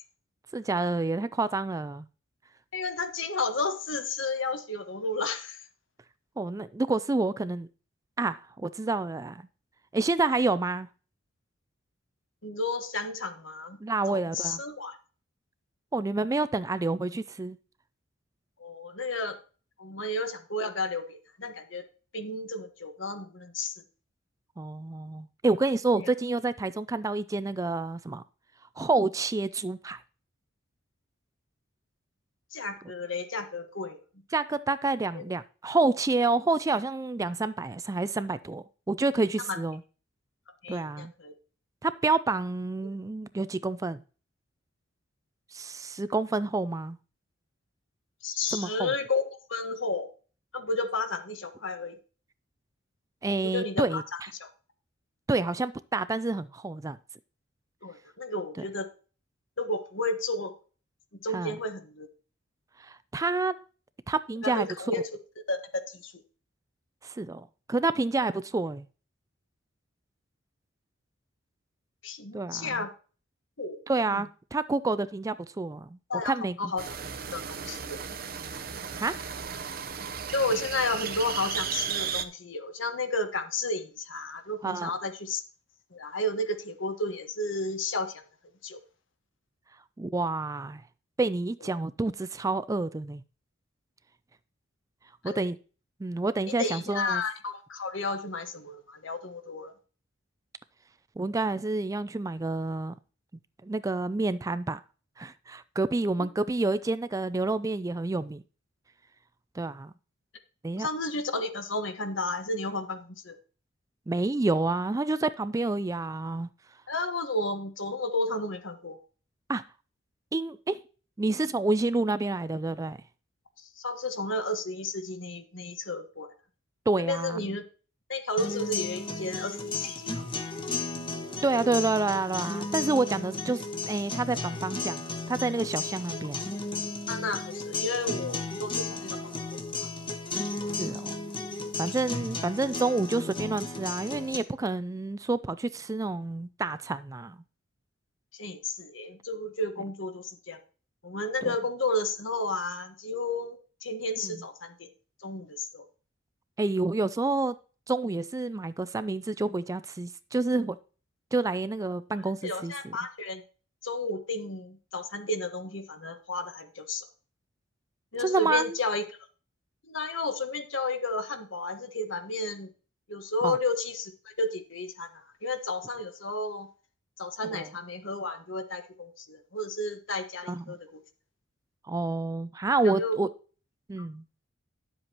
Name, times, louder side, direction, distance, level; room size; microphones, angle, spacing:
voice 1, 0.5-2.1 6.4-7.7 8.2-9.5 9.9-10.9 13.8-14.6 15.9-17.6 24.6-28.2 28.8-30.0 34.3-39.8 40.7-41.1 41.8-44.0 45.5-47.0 48.5-48.9 53.2-54.0 55.3-57.0 61.3-61.6 62.8-63.6 64.1-64.7 67.0-68.9 72.3-72.8 73.9-76.0 76.3-76.7 79.0-79.2 84.6-84.9 90.0-90.8 91.2-93.2 95.2-95.6 96.0-97.2 101.2-102.9 103.6-104.8 105.2-108.4 109.6-109.9 110.6-110.9 114.1-116.5 119.5-119.6 120.3-120.8 121.2-123.0 126.9-127.5 131.4-136.4 140.7-141.1 141.8-147.4 151.4-151.5 154.2-154.4 156.6-157.6 157.9-160.8 161.3-162.9 168.2-168.8 173.4-173.6 177.5-177.7 180.5-180.6 181.9-183.3 183.9-184.2, right 3 dB, 15° right, 0.3 m, -28 dB
voice 2, 2.7-5.6 12.4-13.8 14.1-15.0 18.6-19.4 19.8-21.8 22.1-23.8 26.0-26.1 32.5-34.0 35.1-35.2 39.5-39.6 40.6-41.3 42.8-42.9 48.2-50.1 50.5-52.0 53.4-54.0 54.3-54.5 57.8-58.9 59.6-60.5 61.2-62.1 64.4-65.0 65.5-65.6 65.9-66.1 72.0-72.9 73.6-74.2 76.1-76.3 76.6-76.8 77.3-78.0 80.3-85.4 85.9-88.2 88.6-88.8 95.2-95.4 96.6-99.7 106.2-106.3 110.8-113.4 116.9-119.0 123.6-126.3 127.0-127.6 128.1-130.2 137.1-139.3 139.8-139.9 148.3-150.6 151.0-154.9 155.2-155.8 162.4-163.4 163.8-167.0 168.1-169.0 169.8-172.7 173.1-176.7 177.2-181.0 183.0-183.2, left 2 dB, 65° left, 1.4 m, -32 dB
sound 1, 76.8-82.2, right 7 dB, 50° right, 0.8 m, -35 dB
sound 2, 128.4-144.4, left 3 dB, 25° left, 1.2 m, -34 dB
11.0 x 7.7 x 2.9 m
head